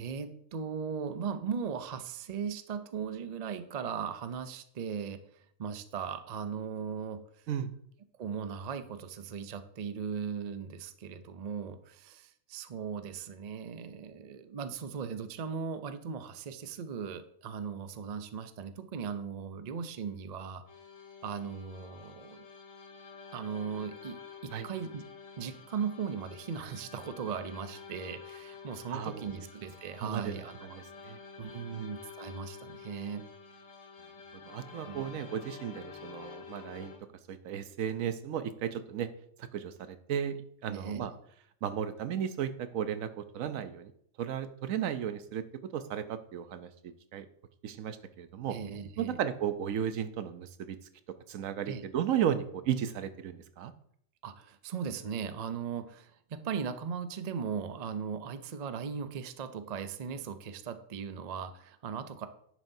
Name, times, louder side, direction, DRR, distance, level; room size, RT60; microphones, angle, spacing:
voice 1, 0.0-7.2 8.2-20.6 21.2-22.4 23.3-25.0 25.4-30.8 31.4-33.3 34.9-35.2 40.7-41.1 48.5-49.2 51.7-51.8 54.2-62.3, right 6 dB, 50° right, 10 dB, 0.5 m, -38 dB
sound 1, 20.7-37.0, left 5 dB, 80° left, 2.0 m, -49 dB
voice 2, 28.9-29.3 30.0-30.4 30.7-31.2 31.7-31.9 34.5-36.9 37.3-39.1 39.4-41.1 41.6-43.9 44.2-45.4 45.7-47.3 47.6-48.6 49.0-50.8 51.3-53.7, right 9 dB, 80° right, 11 dB, 1.1 m, -34 dB
10.5 x 7.4 x 2.7 m, 0.67 s
omnidirectional pair, 1.4 m